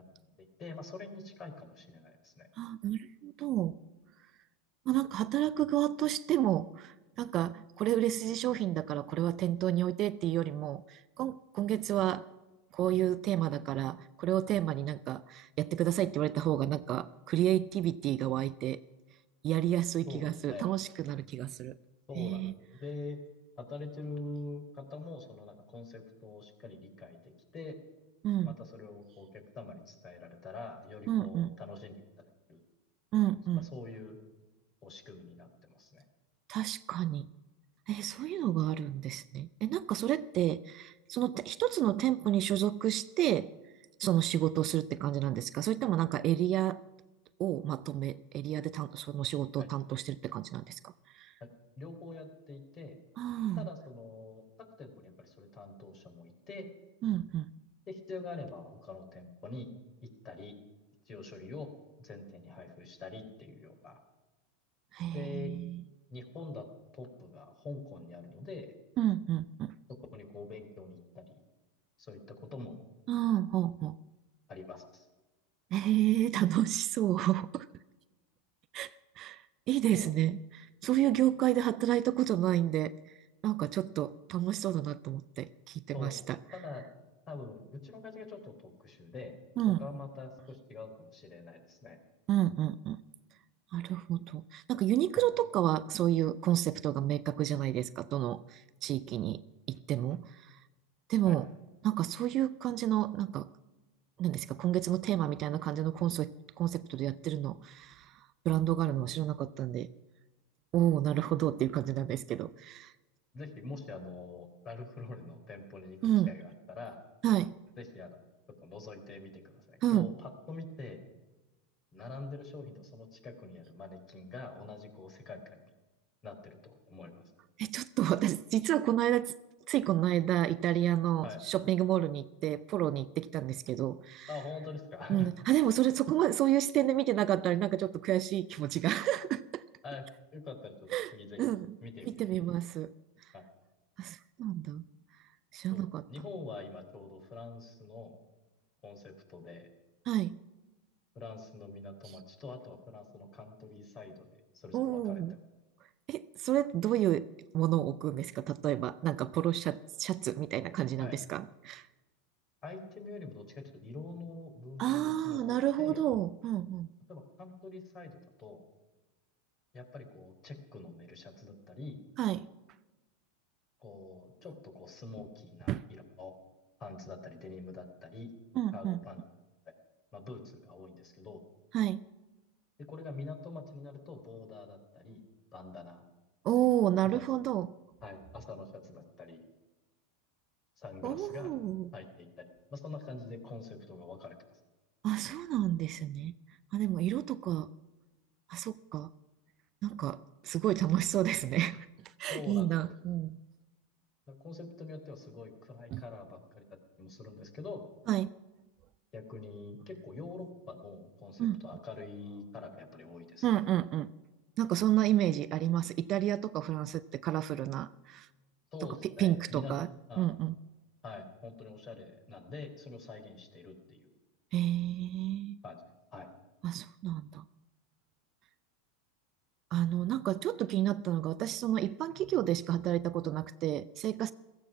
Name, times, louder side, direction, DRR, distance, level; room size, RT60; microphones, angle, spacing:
voice 1, 0.4-2.5 20.1-20.7 22.1-22.4 22.7-23.2 23.6-27.8 28.4-32.6 33.1-33.3 33.7-34.2 34.8-36.0 49.6-49.7 51.4-51.5 51.8-53.0 53.6-54.4 54.8-56.7 57.9-59.7 60.0-60.5 61.1-61.7 62.0-64.0 65.1-65.5 66.1-66.7 66.9-68.7 70.1-71.4 72.0-72.8 74.5-75.1 79.9-80.1 85.9-86.2 86.5-86.8 87.3-89.4 89.8-92.0 95.2-95.3 101.3-101.4 113.3-116.0 116.3-117.0 117.8-118.1 118.6-121.0 121.9-125.7 126.2-127.2 131.2-131.4 134.3-135.3 139.8-140.0 140.3-141.5 141.8-142.2 143.3-143.5 145.7-145.8 146.1-148.2 148.8-149.7 151.2-155.4 161.0-161.2 162.6-166.0 167.1-168.7 169.7-172.0 173.8-176.4 176.8-178.3 178.7-179.2 180.1-181.4 182.9-185.2 185.5-186.0 187.1-187.2 188.0-189.4 190.8-191.6 191.9-194.6 202.3-202.7 204.3-206.6 207.0-207.9 209.1-213.6 218.7-219.7 220.1-220.3 221.0-224.1 225.6-225.8 226.1-226.3, left 3 dB, 35° left, 6 dB, 3.6 m, -45 dB
voice 2, 2.6-3.8 4.9-12.3 12.7-18.8 19.4-21.8 22.2-22.5 28.2-28.6 31.1-31.5 33.1-33.7 36.5-37.3 37.9-43.5 44.0-46.8 47.4-51.3 53.2-53.7 57.0-57.5 64.9-65.8 69.0-69.7 73.1-74.0 75.7-77.7 78.7-78.9 79.2-79.4 79.7-82.9 83.4-86.4 89.6-89.9 92.3-93.0 93.7-99.4 99.7-100.6 101.1-101.5 101.8-103.5 104.2-108.1 108.4-109.9 110.7-112.9 116.0-116.4 117.2-117.5 119.8-120.1 127.6-129.3 129.7-134.3 135.1-139.6 140.9-141.1 141.4-141.8 142.0-142.9 144.0-144.8 145.5-146.0 150.1-150.4 152.0-152.2 154.7-155.3 156.1-157.3 157.5-161.9 164.8-166.9 172.2-172.5 175.7-175.8 178.6-179.0 181.7-182.0 186.4-187.7 191.0-191.9 195.0-196.3 196.7-197.7 198.5-199.1 199.8-201.9 202.2-203.4 205.9-206.0 208.1-208.3 211.4-211.6 213.4-214.1 214.6-218.3 219.2-219.9 220.2-220.5 224.5-225.6 226.6-227.4 229.7-234.3, right 13 dB, 45° right, 15 dB, 0.5 m, -30 dB
15.5 x 14.5 x 6.0 m, 1.1 s
hypercardioid pair, 105°, 0 cm